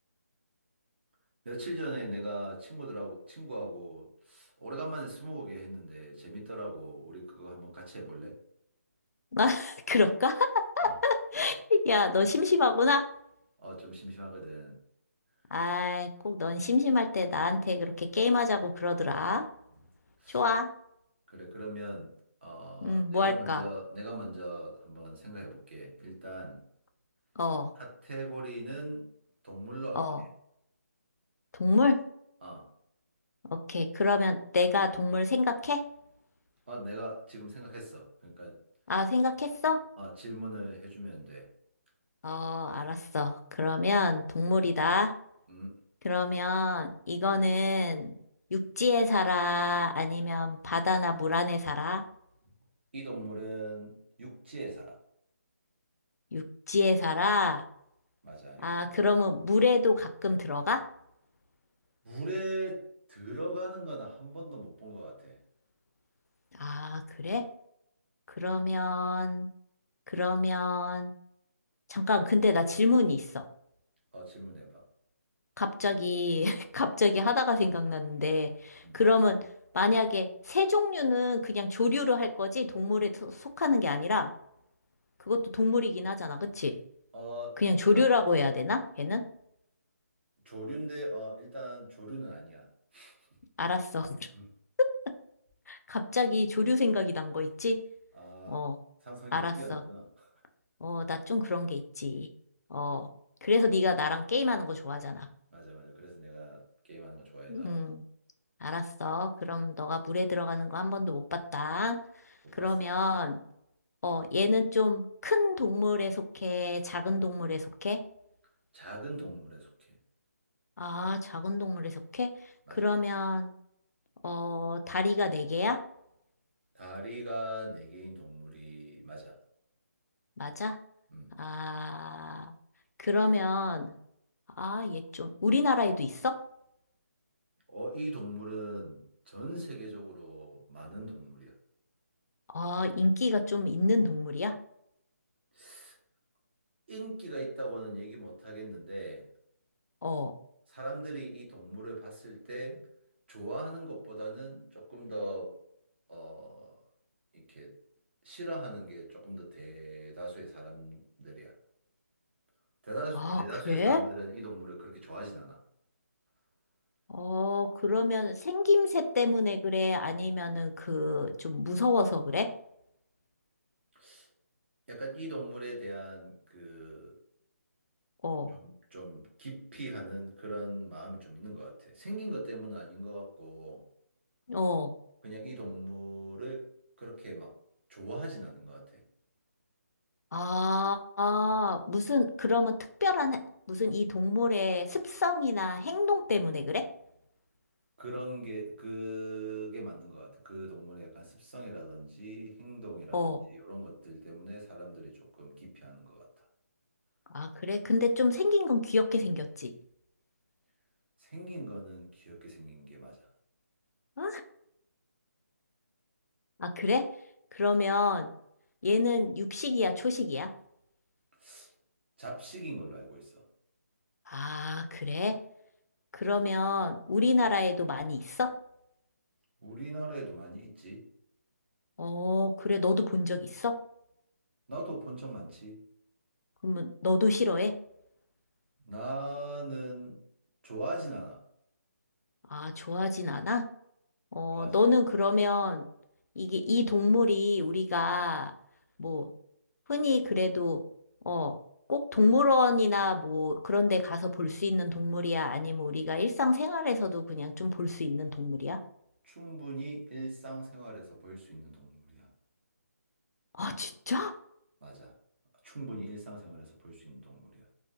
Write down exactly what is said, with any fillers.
며칠 전에 내가 친구들하고, 친구하고 오래간만에 스무고개 했는데 재밌더라고. 우리 그거 한번 같이 해볼래? 아, 그럴까? 응. 야, 너 심심하구나? 어, 좀 심심하거든. 아이, 꼭 넌 심심할 때 나한테 그렇게 게임하자고 그러더라. 좋아. 그래, 그러면, 어, 음, 뭐 내가 할까? 먼저, 내가 먼저 한번 생각해 볼게. 일단, 어, 카테고리는 동물로 할게. 어, 동물? 어, 오케이. 그러면 내가 동물 생각해? 어, 내가 지금 생각했어. 그러니까, 아, 생각했어? 어, 질문을 해주면 돼. 어, 알았어. 그러면 동물이다. 음, 그러면 이거는 육지에 살아? 아니면 바다나 물 안에 살아? 이 동물은 육지에 살아. 육지에 살아? 맞아. 아, 그러면 물에도 가끔 들어가? 물에 들어가는 거는 한 번도 못 본 것 같아. 아, 그래? 그러면, 그러면, 잠깐, 근데 나 질문이 있어. 어, 질문해봐. 갑자기, 갑자기 하다가 생각났는데, 음. 그러면 만약에 새 종류는 그냥 조류로 할 거지, 동물에 소- 속하는 게 아니라, 그것도 동물이긴 하잖아, 그치? 어, 그냥 그 조류라고 해야 되나? 걔는? 조류인데, 어, 일단 조류는 아니야. 알았어. 음. 갑자기 조류 생각이 난 거 있지? 아, 어, 상상이 좀 알았어. 뛰어나구나. 어, 나 좀 그런 게 있지. 어, 그래서 네가 나랑 게임하는 거 좋아하잖아. 맞아, 맞아. 그래서 내가 게임하는 거 좋아해서 음, 알았어. 그럼 너가 물에 들어가는 거 한 번도 못 봤다. 못 봤어. 그러면, 어, 얘는 좀 큰 동물에 속해? 작은 동물에 속해? 작은 동물에 속해. 아, 작은 동물에 속해? 맞아. 그러면, 어, 다리가 네 개야? 다리가 네 개인 동물이 맞아. 맞아? 음. 아, 그러면, 아, 얘 좀, 우리나라에도 있어? 어, 이 동물은 전 세계적으로 많은 동물이야. 아, 인기가 좀 있는 동물이야? 인기가 있다고는 얘기 못 하겠는데, 어. 사람들이 이 동물을 봤을 때 좋아하는 것보다는 조금 더, 어, 이렇게 싫어하는 게 조금 더 대다수의 사람들이야. 대다수, 아, 대다수의 그래? 사람들은 이 동물을 그렇게 좋아하진 않아. 어, 그러면 생김새 때문에 그래? 아니면은 그, 좀 무서워서 그래? 약간 이 동물에 대한 그, 어. 좀, 좀 깊이 하는 그런 마음이 좀 있는 것 같아. 생긴 것 때문은 아닌 것 같고, 어. 그냥 이 동물을 그렇게 막 좋아하진 않는 것 같아. 아, 아, 무슨, 그러면 특별한, 무슨 이 동물의 습성이나 행동 때문에 그래? 그런 게, 그게 맞는 것 같아. 그 동물의 약간 습성이라든지 행동이라든지 어. 이런 것들 때문에 사람들이 조금 기피하는 것 같아. 아, 그래? 근데 좀 생긴 건 귀엽게 생겼지? 생긴 거는 귀엽게 생긴 게 맞아. 아, 아, 그래? 그러면 얘는 육식이야, 초식이야? 잡식인 걸로 알고 있어. 아, 그래? 그러면 우리나라에도 많이 있어? 우리나라에도 많이 있지. 어, 그래, 너도 본 적 있어? 나도 본 적 많지. 그러면 너도 싫어해? 나는 좋아하진 않아. 아, 좋아하진 않아? 어, 좋아하진 않아. 너는 그러면 이게 이 동물이 우리가 뭐 흔히 그래도 어, 꼭 동물원이나 뭐 그런 데 가서 볼 수 있는 동물이야? 아니면 우리가 일상생활에서도 그냥 좀 볼 수 있는 동물이야? 충분히 일상생활에서 볼 수 있는 동물이야. 아, 진짜? 맞아. 충분히 일상생활에서 볼 수 있는 동물이야.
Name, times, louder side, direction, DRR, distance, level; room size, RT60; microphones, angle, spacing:
voice 1, 1.4-8.4 10.8-11.1 13.6-14.8 20.2-20.4 21.3-22.1 22.4-26.6 27.8-29.1 29.4-30.3 32.4-32.7 36.7-38.6 40.0-41.5 45.5-45.8 52.9-55.0 58.2-58.7 62.0-62.8 63.1-65.4 74.1-74.8 78.8-79.0 87.1-87.6 87.9-88.0 90.4-92.7 92.9-93.1 94.3-94.5 98.1-98.6 99.0-100.3 105.5-106.6 106.9-107.8 112.4-112.7 118.7-120.0 122.7-122.8 126.7-129.4 131.1-131.3 137.7-141.5 145.5-146.0 146.9-149.3 150.7-152.8 153.3-155.5 156.1-156.8 157.3-157.7 158.2-161.5 162.8-165.6 173.9-174.3 174.9-177.1 178.5-183.8 185.2-186.7 187.0-187.5 187.9-189.0 198.0-206.3 211.2-213.3 221.4-221.7 222.2-223.4 229.6-231.0 234.7-235.8 238.8-240.2 240.6-241.4 244.5-244.8 259.2-262.3 264.8-265.1 265.6-267.7, right 1 dB, 40° right, -2 dB, 0.8 m, -40 dB
voice 2, 9.3-13.1 15.5-19.4 20.3-20.7 22.8-23.6 27.4-27.7 30.0-30.2 31.6-32.0 33.5-35.8 38.9-39.8 42.2-45.1 46.0-48.1 48.5-52.0 56.3-57.6 58.6-60.8 66.6-67.5 68.4-69.5 70.1-71.1 71.9-73.4 75.6-79.4 79.7-84.3 85.3-86.7 87.6-89.3 93.6-94.1 95.7-97.8 98.5-98.8 99.3-99.8 100.8-102.3 102.7-103.1 103.4-105.3 107.5-108.0 108.6-112.0 112.5-113.4 114.0-118.0 120.8-122.3 122.7-123.5 124.2-125.8 130.4-130.8 131.4-132.5 133.0-133.9 134.6-136.4 142.5-144.5 150.0-150.3 163.1-164.0 167.1-172.5 178.2-178.5 184.5-184.9 190.3-192.7 193.0-193.4 193.7-196.8 203.1-203.4 207.3-209.7 214.2-214.4 216.6-217.1 217.5-218.3 218.8-220.5 224.3-225.4 226.1-228.5 232.0-233.8 236.6-237.7 242.5-243.7 244.3-245.8 246.4-248.5 249.0-249.3 249.9-250.8 251.3-251.5 251.9-258.8 263.6-264.3, left 3 dB, 65° left, 7 dB, 0.4 m, -28 dB
2.2 x 2.2 x 2.5 m, 0.71 s
hypercardioid pair, 175°, 9 cm